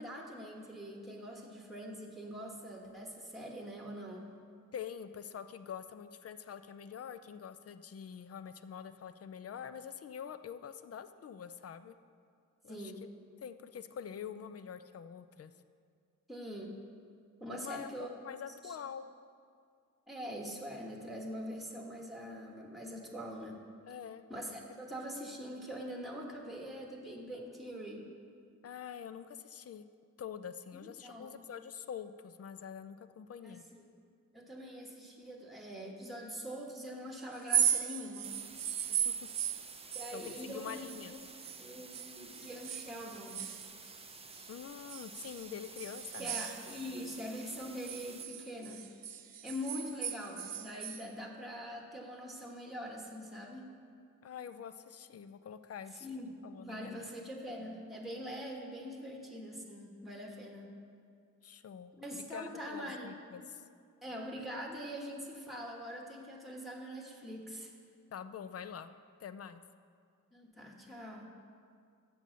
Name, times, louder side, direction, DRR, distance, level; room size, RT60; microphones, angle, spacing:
voice 1, 0.0-4.3 12.7-13.0 16.3-16.8 17.4-18.1 18.6-18.8 20.1-23.6 24.3-28.0 30.7-31.4 33.4-33.6 34.3-38.3 39.9-41.2 41.6-43.4 46.2-48.8 49.4-53.7 56.0-56.3 56.5-60.7 62.0-63.2 64.0-67.7 70.3-71.3, equal, ahead, 0 dB, 1.3 m, -43 dB
voice 2, 4.7-11.9 12.6-13.1 13.4-15.5 17.5-19.0 23.9-24.2 28.6-29.9 30.2-33.6 38.9-39.1 40.1-41.1 44.5-46.4 54.2-56.1 56.4-57.1 61.4-63.7 68.1-69.6, left 8 dB, 50° left, 12 dB, 0.4 m, -46 dB
sound 1, 37.4-41.6 41.9-44.5 44.9-47.2 47.5-51.0, right 9 dB, 80° right, 0.5 m, -37 dB
sound 2, 38.2-48.2, right 3 dB, 20° right, 0.5 m, -52 dB
7.1 x 6.8 x 6.2 m, 2.2 s
wide cardioid pair, 75°, 33 cm